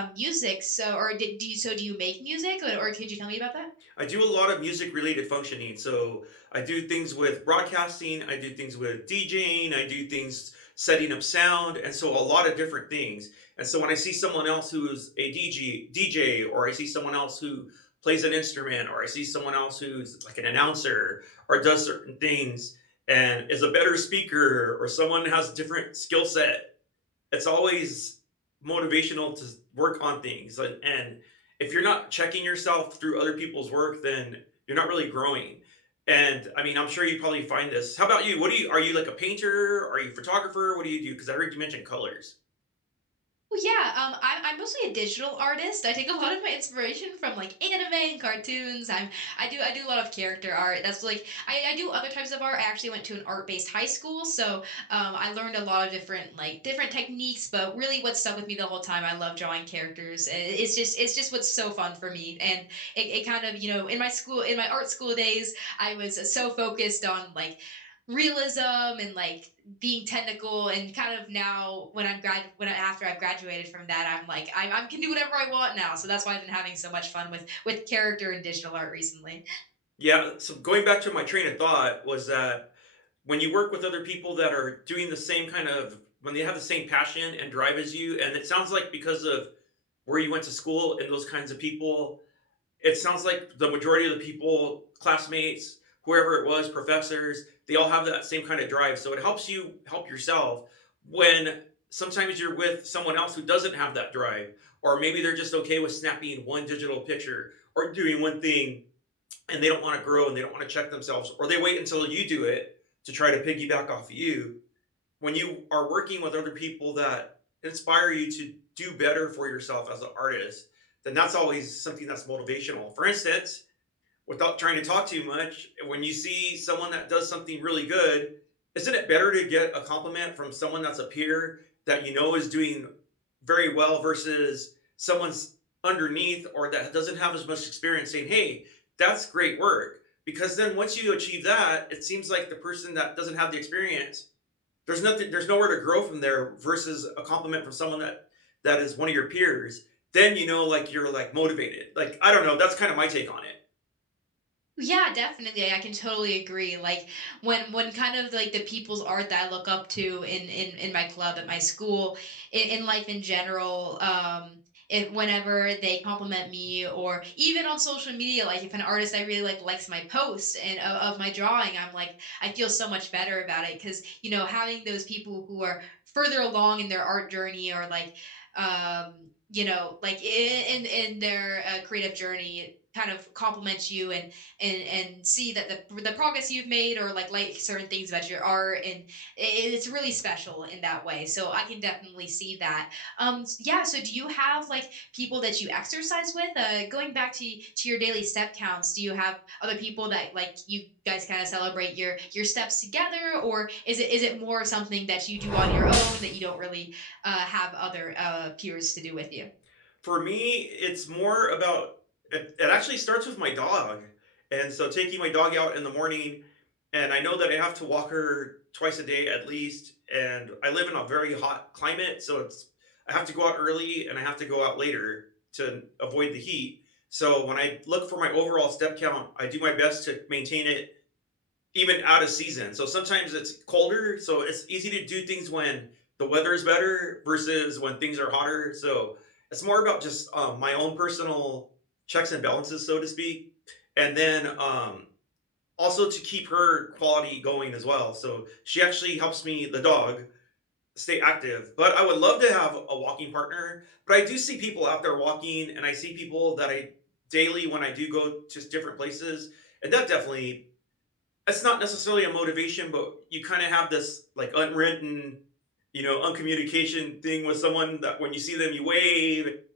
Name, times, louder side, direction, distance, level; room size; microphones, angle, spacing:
voice 1, 0.0-3.7 43.5-69.3 69.7-79.6 154.8-164.6 164.9-182.7 182.9-185.6 185.9-209.5, right 3 dB, 45° right, 0.5 m, -29 dB
voice 2, 4.0-6.2 6.5-13.3 13.6-17.6 18.0-22.7 23.1-26.6 27.3-28.1 28.6-31.1 31.6-34.4 34.7-35.5 36.1-42.3 80.0-82.6 83.3-86.0 86.2-89.5 90.1-92.1 92.8-94.8 95.0-95.7 96.0-97.4 97.7-100.6 101.0-101.6 101.9-104.5 104.8-107.4 107.8-108.8 109.5-112.6 113.1-114.5 115.2-117.3 117.6-118.5 118.8-120.6 121.0-123.6 124.3-128.3 128.8-131.5 131.9-132.9 133.5-134.7 135.0-135.4 135.8-138.6 139.0-139.9 140.3-144.2 144.9-148.1 148.6-149.8 150.1-153.5 210.0-211.9 212.3-214.1 214.5-216.4 216.9-218.5 218.8-219.8 220.1-222.5 223.1-225.2 225.5-226.7 227.1-230.8 231.7-235.8 236.2-239.1 239.5-241.6 242.1-243.4 244.0-245.0 245.8-250.3 251.0-253.8 254.1-256.8 257.3-259.5 259.8-260.6 261.5-265.3 265.9-269.5, left 3 dB, 70° left, 0.6 m, -26 dB
Space Door Open, 205.4-206.3, equal, 5° left, 0.8 m, -25 dB
2.8 x 2.2 x 2.8 m
head